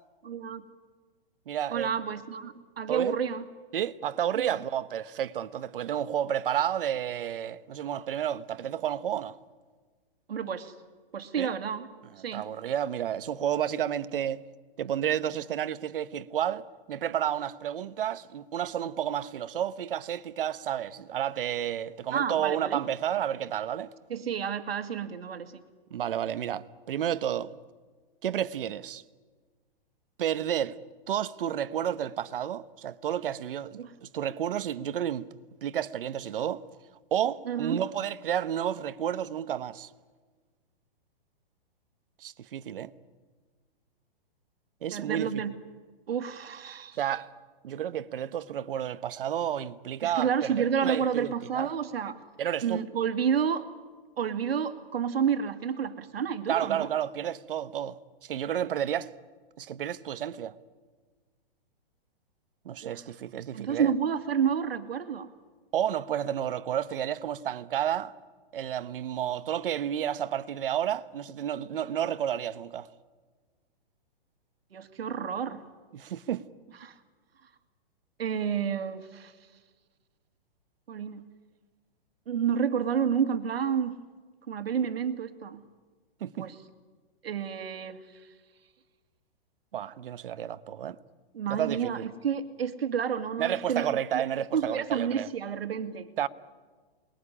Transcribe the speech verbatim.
Hola, Mira, eh, hola, pues nada, aquí ¿todo bien? aburrido. ¿Sí? ¿Hasta aburrida? Sí, Pues perfecto, entonces, porque tengo un juego preparado de... No sé, bueno, primero, ¿te apetece jugar un juego o no? hombre, pues, pues sí, la ¿Sí? verdad, ¿Está sí. aburrida? Mira, es un juego básicamente... Te pondré dos escenarios, tienes que elegir cuál. Me he preparado unas preguntas, unas son un poco más filosóficas, éticas, ¿sabes? Ahora te, te Ah, comento vale, una para vale. empezar, a ver qué tal, ¿vale? Sí, sí, a ver, para ver si lo entiendo, vale, sí. Vale, vale, mira, primero de todo, ¿qué prefieres? Perder todos tus recuerdos del pasado, o sea, todo lo que has vivido, tus recuerdos, y yo creo que implica experiencias y todo, o no Ujú. poder crear nuevos recuerdos nunca más. Es difícil, ¿eh? Es muy Perderlos del... difícil. Uf. O sea, yo creo que perder todos tus recuerdos del pasado Es que implica claro, si perder pierdo los la recuerdos del pasado, o identidad. sea, Ya no eres mm, tú. olvido, olvido cómo son mis relaciones con las personas y Claro, todo, claro, ¿no? claro, pierdes todo, todo. Es que yo creo que perderías, es que pierdes tu esencia. No sé, es difícil, es difícil, Entonces no ¿eh? puedo hacer nuevos recuerdos. O no puedes hacer nuevos recuerdos, te quedarías como estancada en el mismo... Todo lo que vivieras a partir de ahora, no, se te- no, no, no lo recordarías nunca. Dios, qué horror. Eh... Jolines. No recordarlo nunca, en plan, como la peli Memento esta. Pues, eh, Buah, yo no sé qué haría tampoco, ¿eh? Esta madre es mía, es difícil. que, es que claro, no, No no, hay es que respuesta no, correcta, ¿eh? no, No hay es como respuesta si tuvieras correcta, yo creo. amnesia de repente. Claro.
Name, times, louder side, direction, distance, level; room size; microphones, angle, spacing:
voice 1, 0.2-0.6 1.7-3.5 4.4-4.5 10.3-10.7 11.1-11.9 12.2-12.5 22.1-22.8 24.1-25.6 33.8-33.9 37.5-37.8 44.9-45.5 46.1-47.0 50.0-52.2 52.6-53.7 54.2-56.9 62.8-63.0 63.5-65.3 74.7-75.6 76.8-77.0 78.2-79.3 80.9-81.2 82.3-84.0 84.5-85.6 86.4-86.5 87.2-88.3 91.3-94.2 94.5-96.1, right 7 dB, 85° right, 2.2 m, -30 dB
voice 2, 1.5-1.9 2.9-3.2 3.7-9.4 11.4-11.5 12.3-14.4 14.8-23.9 25.9-27.5 28.2-29.0 30.2-30.8 31.1-35.3 35.6-36.6 37.1-39.9 42.2-42.9 44.8-45.4 47.0-47.3 47.6-51.7 52.4-52.8 56.5-59.1 59.6-60.6 62.6-63.9 65.7-68.1 68.5-72.9 75.9-76.4 86.2-86.5 89.7-91.0 91.5-92.1 93.4-95.3 96.2-96.3, right 10 dB, 65° right, 1.2 m, -31 dB
27.5 x 21.0 x 10.0 m
hypercardioid pair, 160°, 29 cm